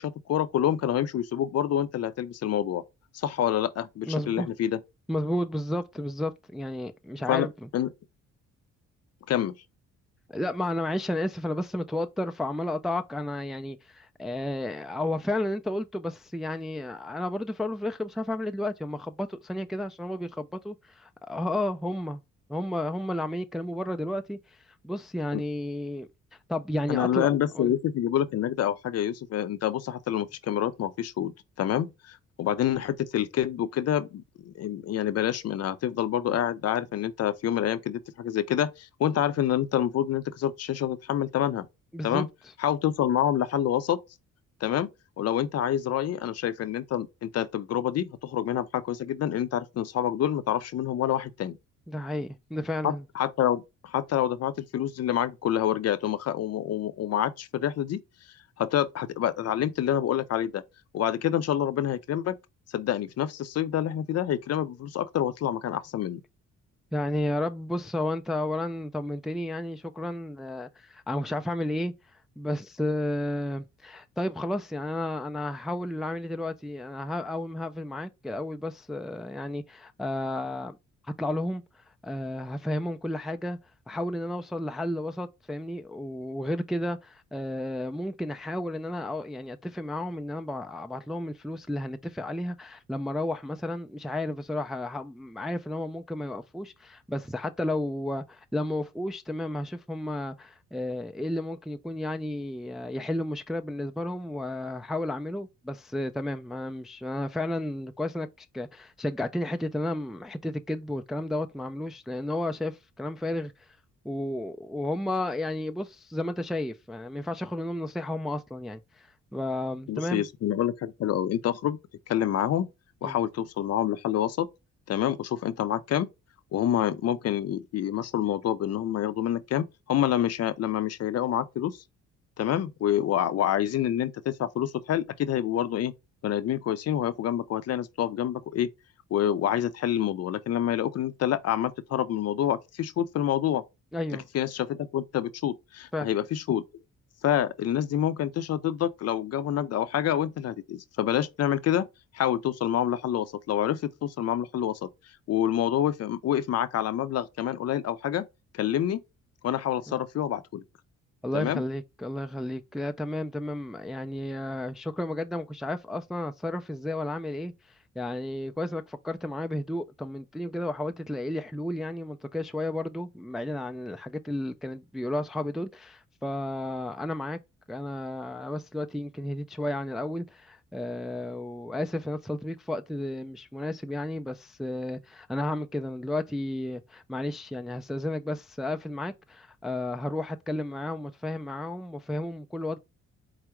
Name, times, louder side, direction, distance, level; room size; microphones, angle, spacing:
voice 1, 0.0-2.8 3.1-4.8 7.3-7.5 7.7-7.9 9.3-9.6 25.3-25.4 26.9-31.3 31.6-41.7 42.0-42.3 42.6-44.0 44.6-44.9 45.2-51.6 52.8-58.0 58.6-60.6 60.9-62.4 62.7-66.2 119.9-121.8 122.1-122.7 123.0-124.5 124.9-126.1 126.5-131.8 132.4-135.9 136.2-138.7 139.1-143.6 144.1-146.6 147.2-151.9 152.1-154.9 155.3-158.3 158.5-159.0 159.4-160.6 161.3-161.6, left 11 dB, 55° left, 0.5 m, -27 dB
voice 2, 4.0-4.5 5.1-7.7 10.3-22.2 22.5-24.4 24.8-26.1 26.5-27.3 27.5-27.7 41.9-42.2 51.9-53.0 66.9-71.9 72.4-80.8 81.0-81.6 82.0-83.6 83.9-113.5 114.0-119.1 119.3-120.3 123.0-123.2 143.9-144.2 145.9-146.1 159.9-160.0 161.2-167.5 168.0-177.4 177.7-192.8, left 1 dB, ahead, 0.3 m, -32 dB
4.5 x 2.0 x 4.4 m
cardioid pair, 90°, 30 cm